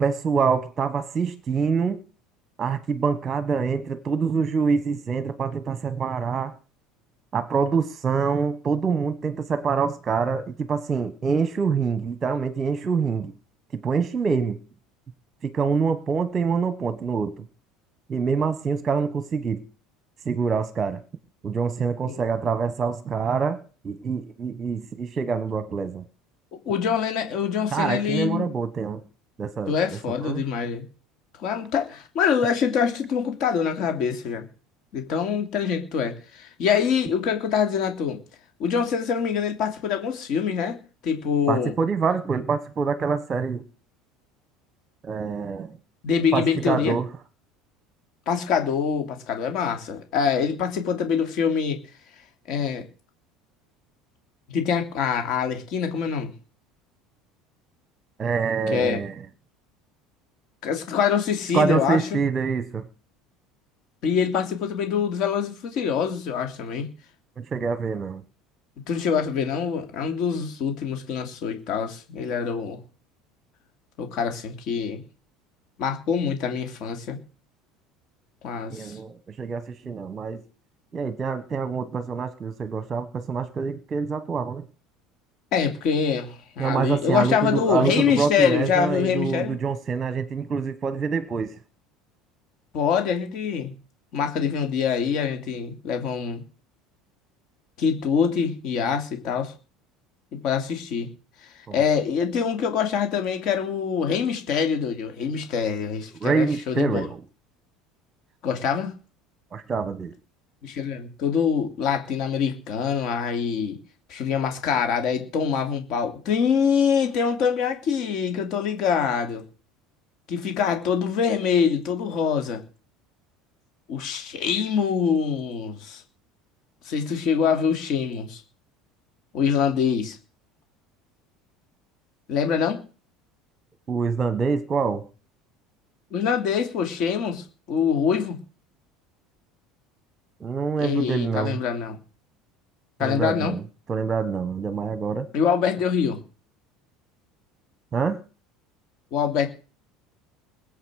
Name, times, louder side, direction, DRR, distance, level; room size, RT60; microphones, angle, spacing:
voice 1, 0.0-2.0 2.6-6.5 7.3-13.3 13.7-14.6 15.4-17.3 18.1-19.6 20.2-21.0 21.4-26.0 27.7-29.0 29.4-29.7 30.2-30.4 41.5-43.6 45.0-45.7 46.3-47.1 58.2-59.1 61.5-62.8 67.4-68.2 78.7-80.4 80.9-84.6 86.6-91.5 101.7-101.8 106.2-107.1 109.5-110.1 133.9-135.0 140.4-141.6 143.0-143.6 143.9-145.3 147.9-148.2, right 5 dB, 20° right, 12 dB, 1.2 m, -25 dB
voice 2, 26.6-28.5 29.7-30.8 31.4-34.4 34.9-38.2 38.6-40.8 41.0-41.7 46.0-47.0 48.3-51.8 52.5-52.8 54.5-56.3 58.7-59.0 60.6-62.2 64.0-66.9 68.9-72.8 74.0-75.0 75.8-77.2 78.4-78.9 85.5-89.6 92.7-93.7 94.1-96.4 97.8-99.5 100.3-101.1 101.7-107.1 108.4-108.9 110.6-113.8 114.1-119.4 120.3-122.6 123.9-126.0 126.8-128.4 129.3-130.2 132.3-132.8 136.1-138.4 140.8-142.0 143.0-143.6 145.3-146.2 149.1-149.5, left 7 dB, 50° left, 5 dB, 3.1 m, -25 dB
20.5 x 8.2 x 6.4 m, 0.36 s
cardioid pair, 165°, 0 cm